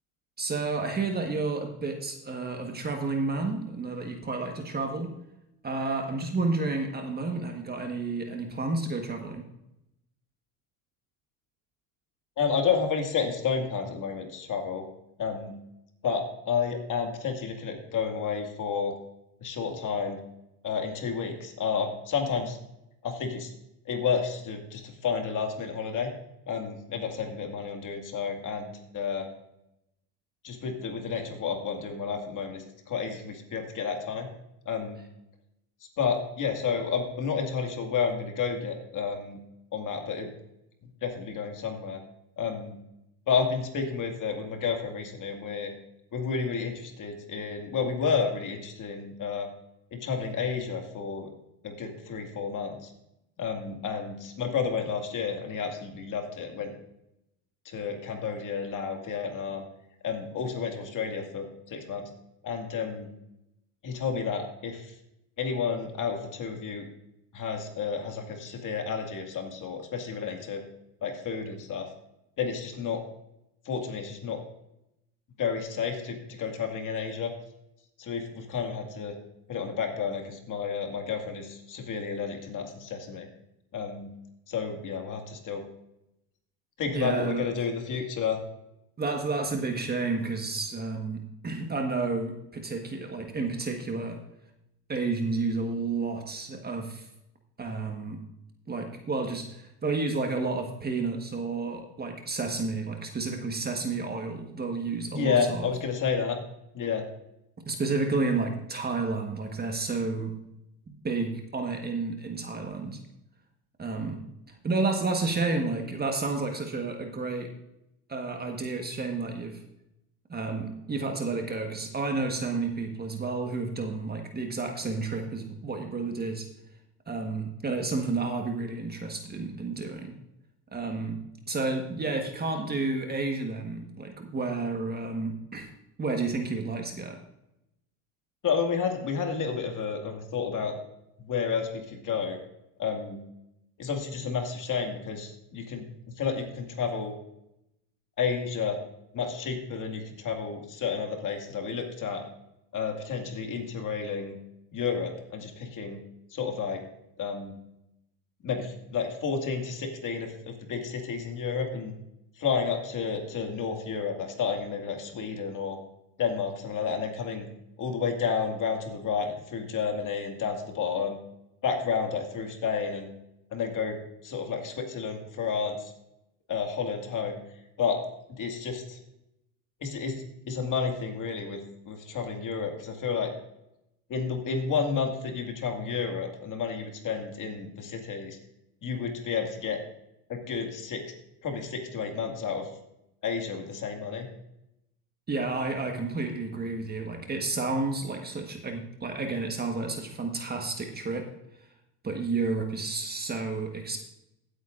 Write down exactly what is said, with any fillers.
So I hear that you're a bit uh, of a traveling man. I know that you quite like to travel. Uh, I'm just wondering at the moment, have you got any any plans to go traveling? Um, I don't have any set in stone plans at the moment to travel, um, but I am potentially looking at going away for a short time uh, in two weeks. Uh, sometimes I think it's it works just to just to find a last minute holiday, um, end up saving a bit of money on doing so, and uh, just with the with the nature of what, I, what I'm doing in my life at the moment, it's, it's quite easy for me to be able to get that time. Um, s- but yeah, so I'm, I'm not entirely sure where I'm going to go yet um, on that, but it, definitely going somewhere. Um, but I've been speaking with uh, with my girlfriend recently, and we're we're really really interested in. Well, we were really interested in uh, in traveling Asia for a good three four months. Um, and my brother went last year, and he absolutely loved it. Went to Cambodia, Laos, Vietnam, um, also went to Australia for six months. And um, he told me that if anyone out of the two of you has uh, has like a severe allergy of some sort, especially relating to like food and stuff, then it's just not, fortunately, it's just not very safe to, to go traveling in Asia. So we've we've kind of had to put it on the back burner because my uh, my girlfriend is severely allergic to nuts and sesame. Um, so yeah, we'll have to still think about what we're Yeah, going to do in the future. that's that's a big shame because um, I know particular like in particular Asians use a lot of um, like well just they'll use like a lot of peanuts or like sesame like specifically sesame oil they'll use a lot Yeah, I was of going to say that. Yeah, specifically in like Thailand like they're so big on it in in Thailand. Um, but no, that's that's a shame. Like that sounds like such a, a great uh, idea. It's a shame that you've um, you've had to let it go because I know so many people as well who have done like the exact same trip as what your brother did, um, and it's something that I'll be really interested in in doing. Um, so yeah, if you can't do Asia, then like where um, where do you think you would like to go? but when we had we had a little bit of a, of a thought about where else we could go. Um, it's obviously just a massive shame because you can I feel like you can travel Asia much cheaper than you can travel certain other places. Like we looked at uh, potentially interrailing Europe and just picking sort of like um, maybe f- like fourteen to sixteen of, of the big cities in Europe and flying up to, to North Europe, like starting in maybe like Sweden or Denmark or something like that, and then coming all the way down round to the right, like through Germany and down to the bottom, back round like through Spain and and then go sort of like Switzerland, France, uh, Holland home. But it's just it's it's it's a money thing really with with traveling Europe because I feel like in the in one month that you would travel Europe and the money you would spend in the cities, you would be able to get a good six, probably six to eight months out of Asia with the same money. Yeah, I, I completely agree with you. Like it sounds like such a like again, it sounds like such a fantastic trip, but Europe is so expensive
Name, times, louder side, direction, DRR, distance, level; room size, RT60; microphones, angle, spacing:
voice 1, 0.4-5.1 5.6-9.5 86.9-87.5 89.0-94.2 94.9-97.1 97.6-98.2 98.7-105.7 107.7-110.3 110.9-113.0 113.8-114.2 114.6-117.5 118.1-119.6 120.3-126.5 127.1-130.2 130.7-131.2 131.5-135.7 136.0-137.2 195.3-201.3 202.0-204.0, right 3 dB, 20° right, 3 dB, 1.5 m, -31 dB
voice 2, 12.4-14.9 15.2-15.5 16.0-18.9 19.4-20.2 20.6-22.6 23.0-23.5 23.9-26.1 26.5-29.3 30.4-34.3 34.7-35.0 36.0-39.4 39.7-40.3 41.0-42.0 42.4-42.8 43.3-45.7 46.1-49.5 49.9-51.3 51.6-52.9 53.4-56.7 57.7-59.6 60.0-62.1 62.4-63.1 63.8-65.0 65.4-66.8 67.3-70.6 71.0-71.9 72.4-73.0 73.6-74.4 75.4-77.3 78.0-79.2 79.5-83.3 83.7-84.1 84.5-85.6 86.8-88.4 105.1-106.4 106.7-107.0 138.4-140.7 141.3-142.4 142.8-143.2 143.8-145.9 146.2-147.1 148.2-148.8 149.1-152.2 152.7-154.4 154.7-156.0 156.3-156.8 157.2-157.5 158.4-161.9 162.4-165.8 166.2-167.5 167.8-171.2 171.6-173.1 173.5-174.0 174.2-175.9 176.5-177.4 177.8-178.0 178.3-179.0 179.8-181.6 181.9-183.3 184.1-188.4 188.8-189.8 190.3-191.0 191.4-192.7 193.2-194.3, left 6 dB, 40° left, 4 dB, 2.2 m, -31 dB
16.5 x 9.0 x 2.6 m, 0.83 s
supercardioid pair, 100°, 46 cm